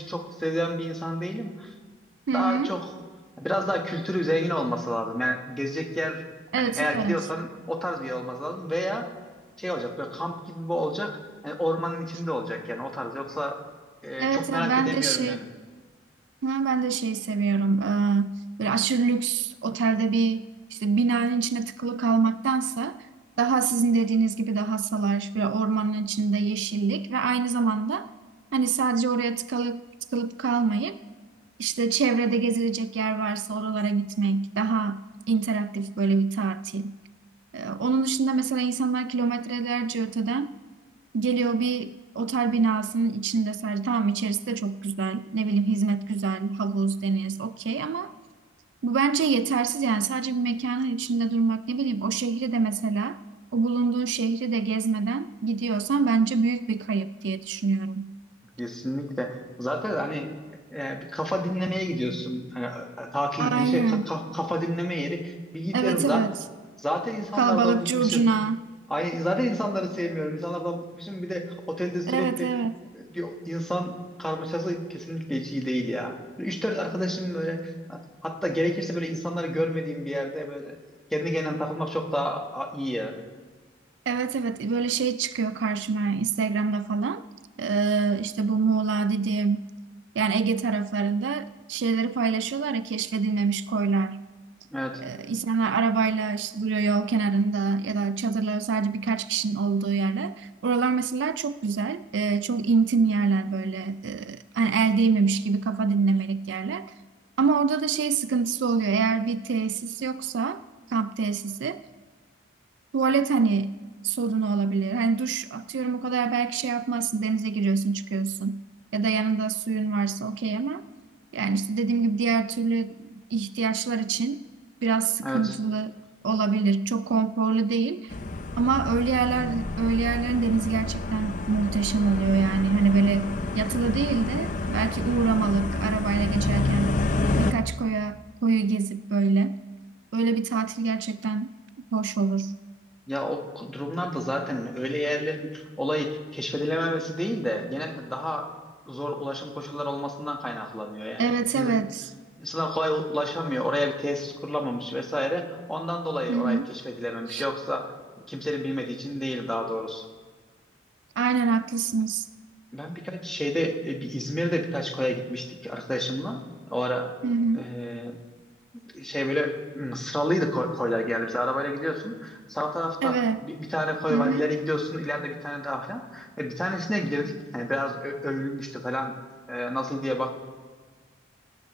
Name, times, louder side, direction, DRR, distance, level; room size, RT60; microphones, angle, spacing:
voice 1, 0.0-1.7 2.3-2.9 3.4-6.2 6.6-9.1 9.6-11.2 11.4-13.6 14.0-15.4 58.6-60.3 60.7-66.2 66.8-68.3 68.9-72.5 72.9-77.6 77.9-80.8 81.1-83.1 94.7-95.0 125.2-125.5 143.1-148.5 148.9-151.7 152.4-157.9 158.3-160.0 162.7-166.4 166.7-167.1 167.5-168.2 168.9-173.2 173.4-179.1 179.5-180.3, equal, ahead, 2 dB, 1.3 m, -29 dB
voice 2, 2.3-2.7 6.5-7.3 14.2-15.4 16.4-20.4 20.7-23.0 23.4-28.1 28.5-29.8 30.1-31.0 31.6-37.0 37.5-40.5 41.1-48.1 48.8-53.2 53.5-58.1 63.4-64.1 65.7-66.3 67.4-68.6 72.1-72.7 84.1-87.2 87.6-89.6 90.2-94.2 95.0-106.9 107.4-110.6 110.9-111.8 112.9-113.8 114.0-118.6 118.9-120.8 121.3-124.4 124.8-125.9 126.2-128.1 128.6-137.0 137.4-139.6 140.1-141.5 141.9-142.6 151.2-152.1 156.3-156.7 157.3-157.4 161.2-162.2 167.2-167.7 173.0-173.4 174.1-174.4, right 5 dB, 70° right, 14 dB, 0.4 m, -25 dB
sound 1, 128.1-137.5, left 2 dB, 40° left, 0.6 m, -29 dB
18.0 x 16.5 x 3.1 m, 1.5 s
head